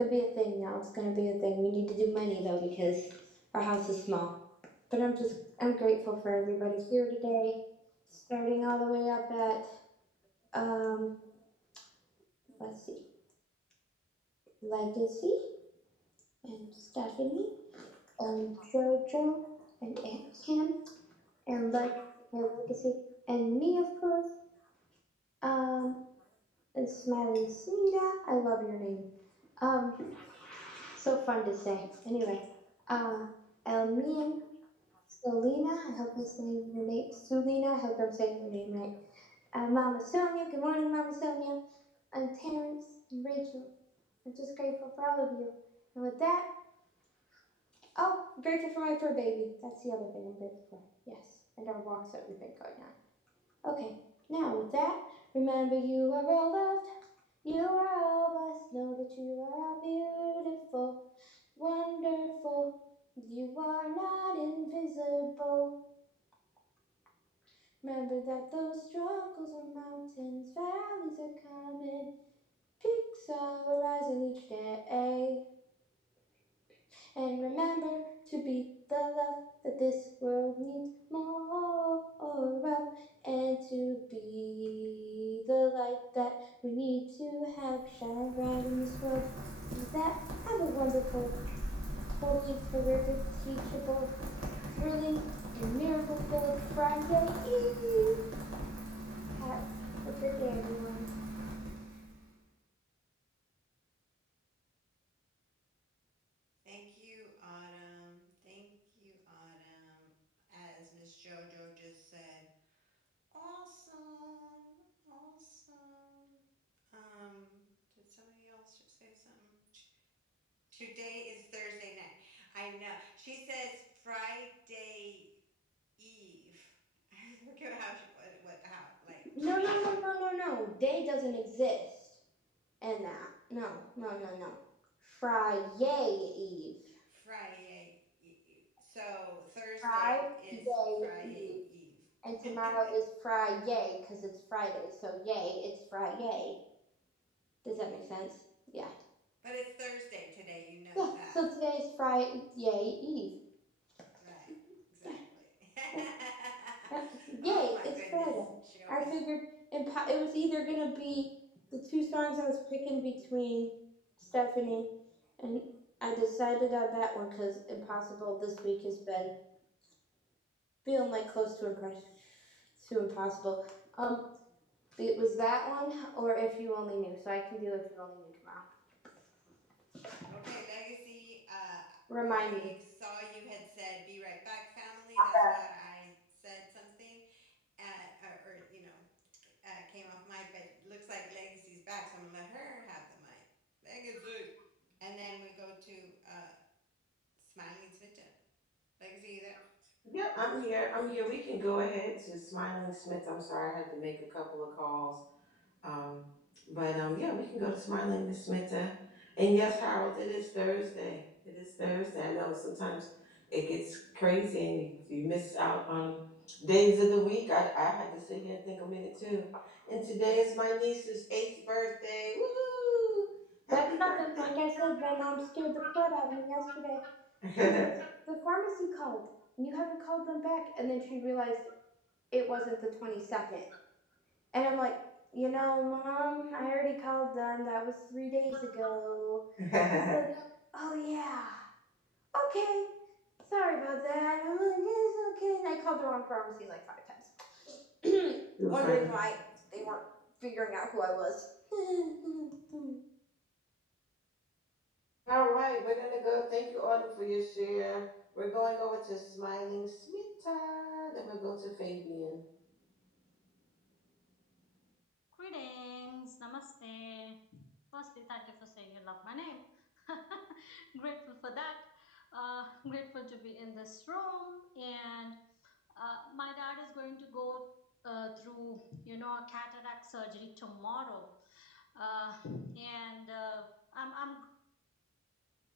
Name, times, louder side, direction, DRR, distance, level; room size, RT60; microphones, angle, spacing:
voice 1, 0.0-3.1 3.5-4.3 4.9-7.6 8.1-9.8 10.5-11.1 12.6-13.0 14.6-15.5 16.4-17.9 18.2-19.4 19.8-20.8 21.5-22.0 22.3-23.0 23.3-24.3 25.4-26.0 26.7-29.0 29.6-32.4 32.9-33.3 33.6-34.4 35.2-38.9 39.1-39.3 39.5-41.6 42.1-42.8 43.1-43.7 44.3-45.5 46.0-46.5 48.0-50.5 51.1-51.2 51.6-52.9 53.6-53.9 54.3-57.0 57.4-62.7 63.2-65.7 67.8-72.1 72.8-75.4 76.9-80.8 81.1-82.9 83.2-89.2 89.7-90.2 90.4-91.4 92.1-94.1 94.7-95.3 95.6-98.3 99.4-99.6 100.0-101.1 129.4-131.9 132.8-134.6 135.1-136.7 139.8-140.2 140.5-141.6 142.2-146.5 147.6-148.3 148.7-148.9 151.0-153.3 154.5-154.6 155.0-155.2 155.9-156.0 156.9-157.0 157.3-158.5 158.9-159.4 159.7-161.3 161.7-163.7 164.3-164.9 165.4-165.6 166.0-169.3 170.9-172.0 172.9-174.2 175.0-178.6 179.9-180.5 182.1-182.7 223.7-227.0 227.6-227.9 228.3-229.2 229.6-231.6 232.3-233.6 234.5-235.0 235.3-239.4 239.9-240.2 240.7-241.7 242.3-242.9 243.5-246.8 247.5-248.4 248.7-249.3 249.7-250.0 250.4-251.4 251.7-253.0, right 1 dB, 5° left, -3 dB, 0.5 m, -34 dB
Rain, 87.5-102.3, right 1 dB, 85° right, 0.8 m, -41 dB
voice 2, 106.7-110.1 110.5-112.5 113.3-116.4 116.9-117.7 118.0-119.6 120.7-125.3 126.0-126.8 127.1-129.8 137.1-140.6 141.0-142.1 142.4-142.9 149.4-151.5 154.2-154.5 154.9-158.3 158.6-159.1 180.2-181.9 182.2-182.7 183.0-189.1 189.4-193.4 193.8-194.5 195.0-196.5 197.6-198.3 199.0-199.6, right 1 dB, 40° right, -1 dB, 0.6 m, -49 dB
voice 3, 200.0-205.2 205.8-206.2 206.7-216.2 216.6-223.2 223.7-224.5 224.8-225.1 225.8-225.9 227.4-227.8 238.5-238.7 239.6-240.1 248.6-249.1 255.3-258.0 258.3-262.4, equal, 35° left, -10 dB, 1.0 m, -33 dB
voice 4, 265.4-269.6 270.0-275.3 275.6-277.6 278.0-283.7 283.9-284.5, left 4 dB, 75° left, 6 dB, 0.4 m, -44 dB
3.7 x 2.0 x 2.4 m, 0.71 s
head